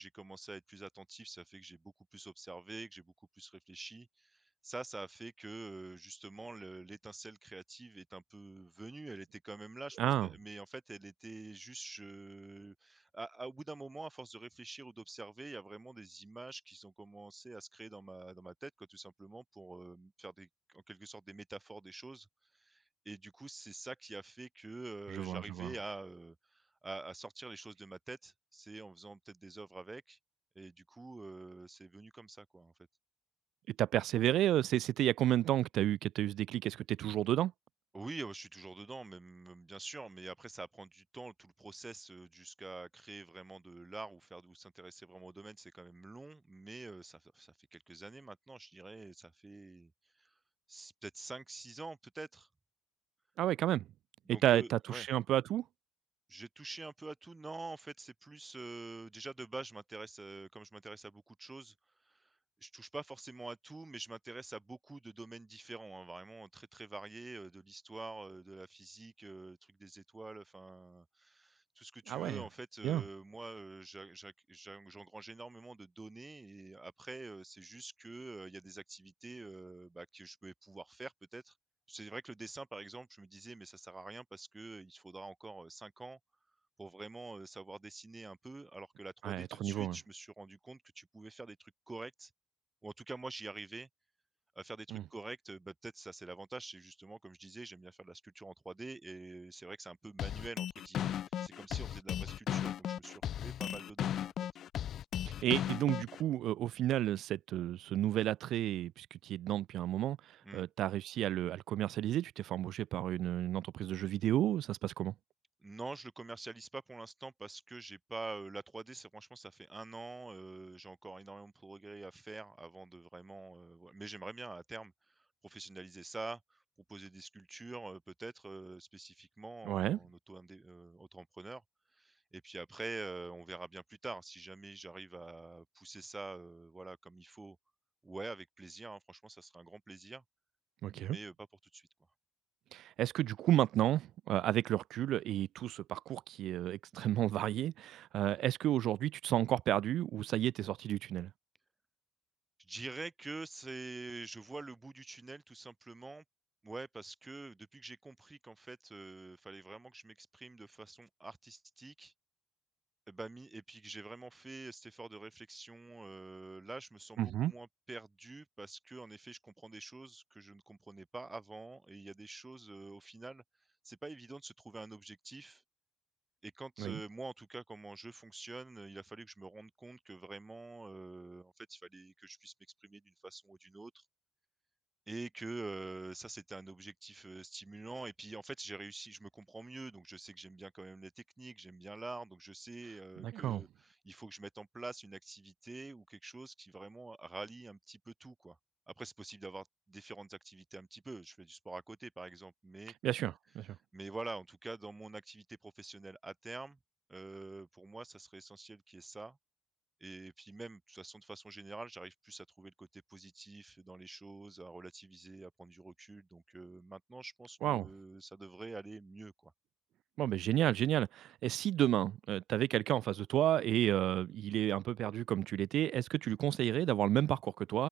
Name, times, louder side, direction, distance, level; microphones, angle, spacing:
voice 1, 0.0-22.3 22.6-30.2 30.6-32.7 37.9-49.9 50.2-50.3 50.7-52.5 54.3-55.1 56.3-61.7 62.1-62.3 62.6-81.5 81.9-86.2 86.8-92.3 92.8-93.9 94.6-101.1 101.4-104.3 110.4-110.7 115.6-125.1 125.4-126.6 126.9-131.6 132.0-137.6 138.0-140.2 140.9-141.3 141.7-141.9 146.9-147.2 152.6-156.2 156.6-162.1 163.1-173.4 173.8-175.6 176.4-182.5 182.8-184.0 185.1-198.6 198.9-202.9 203.9-206.8 207.1-209.4 210.0-219.5, right 3 dB, 20° right, 7.3 m, -47 dB
voice 2, 10.0-10.3 25.1-25.7 33.7-37.5 53.4-53.9 54.3-55.6 72.1-72.4 72.8-73.0 89.2-90.0 94.9-95.0 105.4-110.2 110.5-115.1 129.7-130.0 140.8-141.2 142.7-151.3 167.2-167.5 176.8-177.0 193.2-193.6 203.0-203.7 217.6-217.9 220.2-227.9, right 13 dB, 80° right, 0.5 m, -32 dB
sound 1, 100.2-106.2, left 10 dB, 70° left, 0.5 m, -36 dB
cardioid pair, 90°, 0 cm